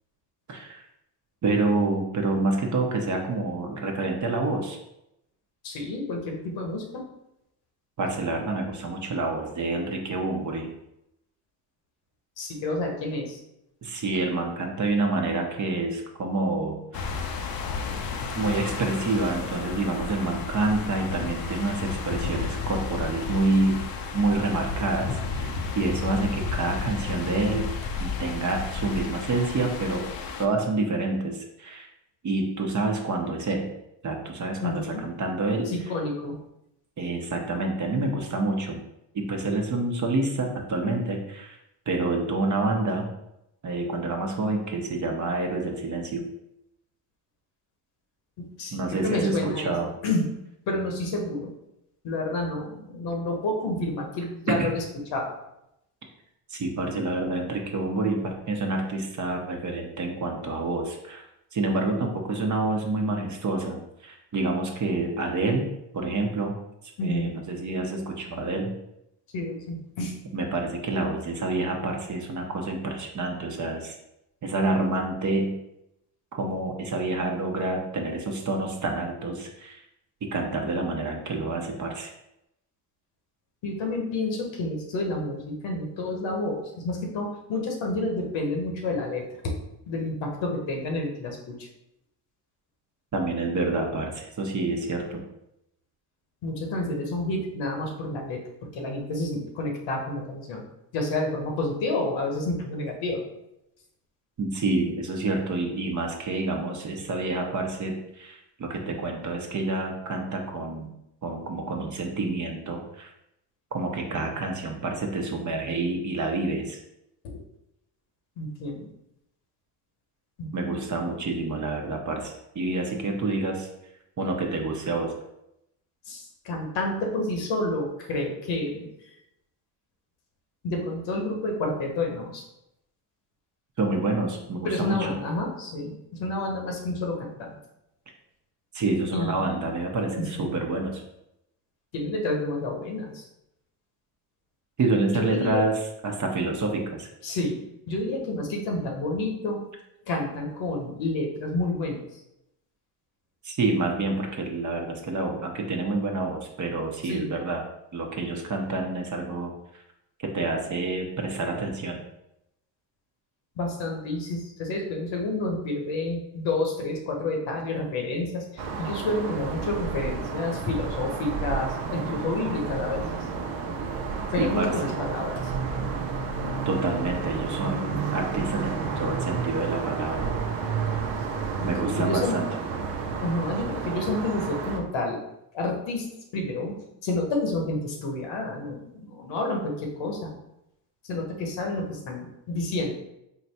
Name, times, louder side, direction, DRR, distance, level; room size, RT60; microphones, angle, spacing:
voice 1, 0.5-0.8 1.4-4.8 8.0-10.7 13.8-17.2 18.3-23.8 24.1-27.7 28.0-30.1 30.4-31.9 32.2-33.7 34.0-35.7 37.0-38.8 39.1-41.6 41.9-43.1 43.6-46.2 48.7-49.9 54.5-54.7 56.5-61.2 61.5-66.5 67.0-68.7 70.3-74.0 74.4-75.6 76.3-79.8 80.2-82.1 93.1-95.2 104.4-110.9 111.2-113.1 113.7-116.8 120.5-123.7 124.2-125.1 133.8-135.0 138.7-141.0 144.8-147.1 153.4-157.6 157.9-159.5 160.2-162.0 174.4-174.7 176.6-180.3 181.6-182.5, right 2 dB, 40° right, 2 dB, 0.8 m, -28 dB
voice 2, 5.6-7.1 12.4-13.4 34.6-35.0 35.6-36.4 48.4-49.7 50.0-50.3 50.7-51.5 52.0-54.8 55.1-55.3 67.0-67.4 69.3-70.2 83.6-89.5 89.9-91.7 96.4-100.6 100.9-103.2 117.2-117.4 118.4-118.9 120.4-120.5 121.1-121.2 126.1-129.1 130.6-132.4 134.6-137.5 139.1-139.7 140.1-140.5 141.9-143.3 145.1-145.6 147.2-149.6 150.1-152.2 157.0-157.3 163.6-173.3 174.3-175.5 181.5-182.4 183.2-185.2 185.5-186.1 186.3-190.3 191.0-192.9, left 2 dB, 75° left, 1 dB, 1.1 m, -29 dB
sound 1, 16.9-30.5, left 5 dB, 50° left, 0.6 m, -32 dB
sound 2, 168.6-184.8, right 5 dB, 70° right, 0.7 m, -31 dB
4.0 x 2.3 x 4.1 m, 0.84 s
supercardioid pair, 70°, 45 cm